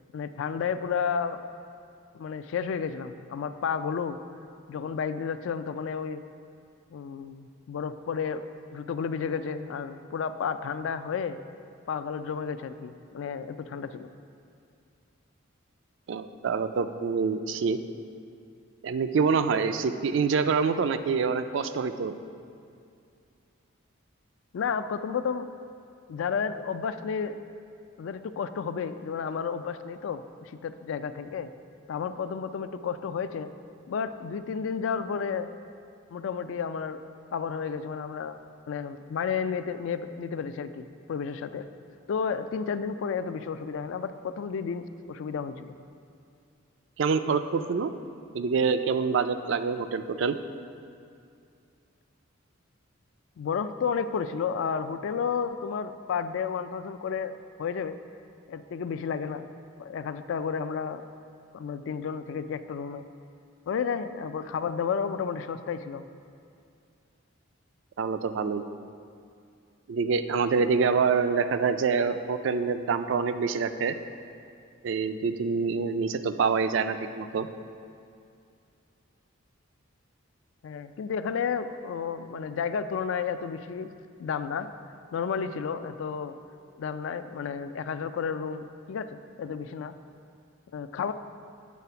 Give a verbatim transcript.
মানে ঠান্ডায় পুরা মানে শেষ হয়ে গেছিলাম। আমার পা গুলো যখন বাইক দিয়ে যাচ্ছিলাম তখন ওই বরফ পরে জুতোগুলো ভিজে গেছে, আর পুরা পা ঠান্ডা হয়ে পা গুলো জমে গেছে আর কি, মানে এত ঠান্ডা ছিল। তাহলে তো খুবই শীত। এমনি কি মনে হয় শীত কি এনজয় করার মতো নাকি অনেক কষ্ট হইতো? না, প্রথম প্রথম যারা অভ্যাস নেই তাদের একটু কষ্ট হবে, যেমন আমার অভ্যাস নেই তো শীতের জায়গা থেকে, তা আমার প্রথম প্রথম একটু কষ্ট হয়েছে। বাট দুই তিন দিন যাওয়ার পরে মোটামুটি আমার আবার হয়ে গেছে, মানে আমরা মানে মানিয়ে নিতে নিয়ে নিতে পেরেছি আর কি পরিবেশের সাথে। তো তিন চার দিন পরে এত বেশি অসুবিধা হয় না, বাট প্রথম দুই দিন অসুবিধা হয়েছিল। কেমন খরচ পড়ছিল এদিকে? কেমন বাজেট লাগে হোটেল টোটেল? বরফ তো অনেক পড়েছিল, আর হোটেলও তোমার পার ডে ওয়ান থাউজেন্ড করে হয়ে যাবে, এর থেকে বেশি লাগে না। এক হাজার টাকা করে আমরা আমরা তিনজন থেকে যে একটা রুমে হয়ে যায়। তারপর খাবার দাবারও মোটামুটি সস্তাই ছিল। তাহলে তো ভালোই। এদিকে আমাদের এদিকে আবার দেখা যায় যে হোটেলের দামটা অনেক বেশি রাখে, এই দুই তিন দিনের নিচে তো পাওয়াই যায় না ঠিক মতো। হ্যাঁ, কিন্তু এখানে ও, মানে জায়গার তুলনায় এত বেশি দাম না, নর্মালি ছিল, এত দাম নাই, মানে এক হাজার করে রুম, ঠিক আছে, এত বেশি না। আহ, খাবার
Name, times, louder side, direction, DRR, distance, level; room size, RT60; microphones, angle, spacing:
voice 1, 0.1-1.4 2.1-4.2 4.7-6.2 6.9-8.4 8.7-11.4 11.9-14.1 24.5-25.5 26.1-27.4 28.0-31.5 31.9-33.5 33.9-35.5 36.1-37.0 37.3-38.4 38.7-41.7 42.1-45.8 53.4-57.3 57.6-58.0 58.5-59.5 59.8-61.0 61.5-63.1 63.7-66.0 80.6-83.9 84.2-84.7 85.1-86.4 86.8-89.9 90.7-91.1, left 6 dB, 70° left, 11 dB, 0.3 m, -32 dB
voice 2, 16.1-17.8 18.8-22.2 47.0-47.9 48.3-50.4 68.0-68.6 69.9-74.0 74.8-77.5, right 5 dB, 65° right, 10 dB, 0.3 m, -26 dB
8.3 x 4.1 x 5.7 m, 2.4 s
head